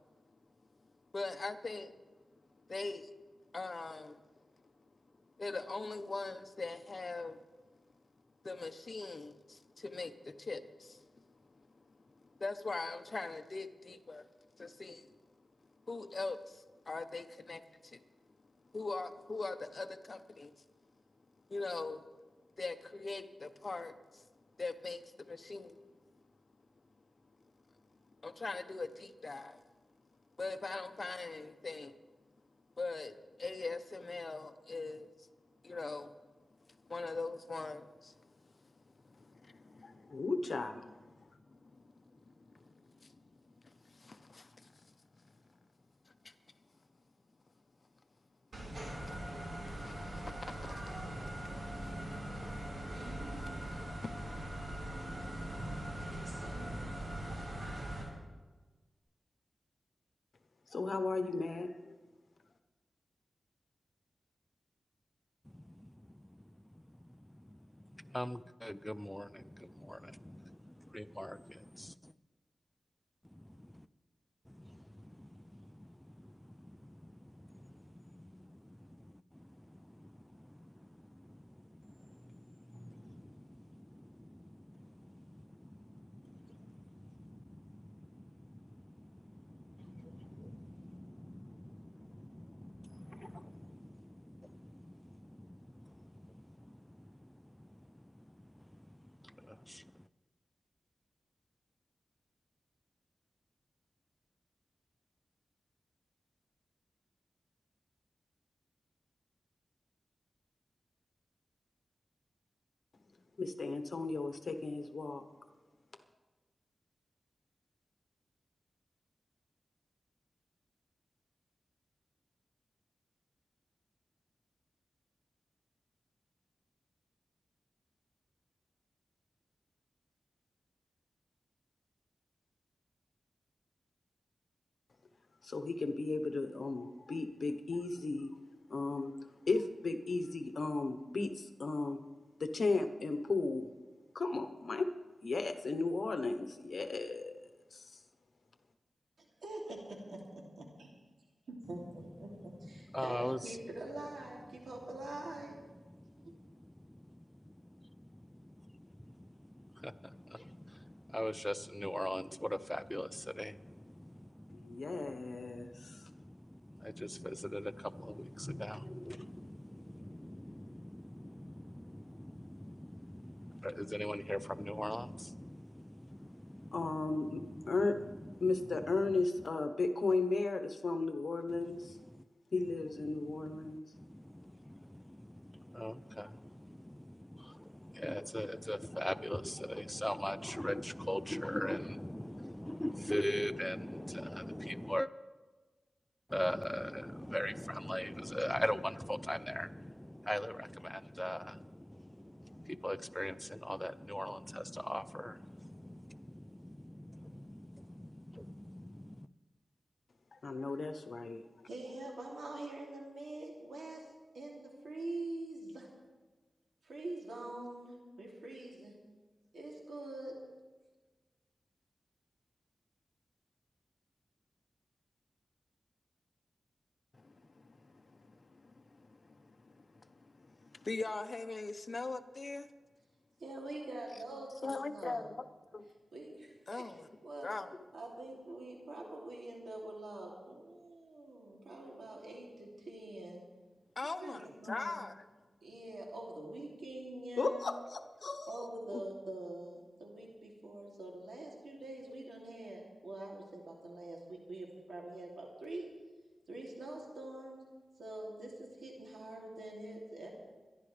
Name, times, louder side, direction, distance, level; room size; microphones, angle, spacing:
voice 1, 1.1-1.9 2.7-3.1 3.5-4.2 5.4-7.4 8.4-14.3 14.6-15.1 15.8-18.0 18.7-20.5 21.5-22.0 22.6-24.3 24.6-25.9 28.2-29.6 30.4-31.9 32.8-35.3 35.6-36.1 36.7-40.3 41.1-44.9 45.2-45.3 46.0-46.3 49.1-49.2 49.7-51.2 53.0-54.1 227.1-232.7 234.6-235.5 235.7-235.9 236.7-237.1 237.4-237.7 244.0-245.2, left 3 dB, 50° left, 0.9 m, -42 dB
voice 2, 39.8-40.9 60.7-62.0 113.4-115.2 135.4-138.3 138.7-139.1 139.5-142.0 142.4-143.7 144.1-144.9 145.2-147.4 147.7-147.8 164.5-166.0 176.7-178.0 178.4-182.0 182.5-183.9 210.4-211.4 247.4-249.0, left 3 dB, 75° left, 1.1 m, -35 dB
sound 1, 48.5-58.0, right 1 dB, 70° right, 4.6 m, -41 dB
voice 3, 65.4-72.1 73.2-73.9 74.5-100.1 152.2-153.6 154.5-154.6 155.7-179.5 181.5-182.3 183.0-195.1 196.3-209.3, equal, 10° left, 0.5 m, -43 dB
voice 4, 149.4-150.9 151.5-155.6 156.2-156.3 211.6-214.1 214.3-215.9 216.8-219.0 219.5-220.4 233.4-235.2 236.1-236.8 237.2-237.5 237.9-243.4 244.2-245.0 245.6-247.6 248.5-255.9 256.5-257.6 258.0-260.3, right 2 dB, 90° right, 2.9 m, -45 dB
25.0 x 11.5 x 3.4 m
cardioid pair, 60°, 0 cm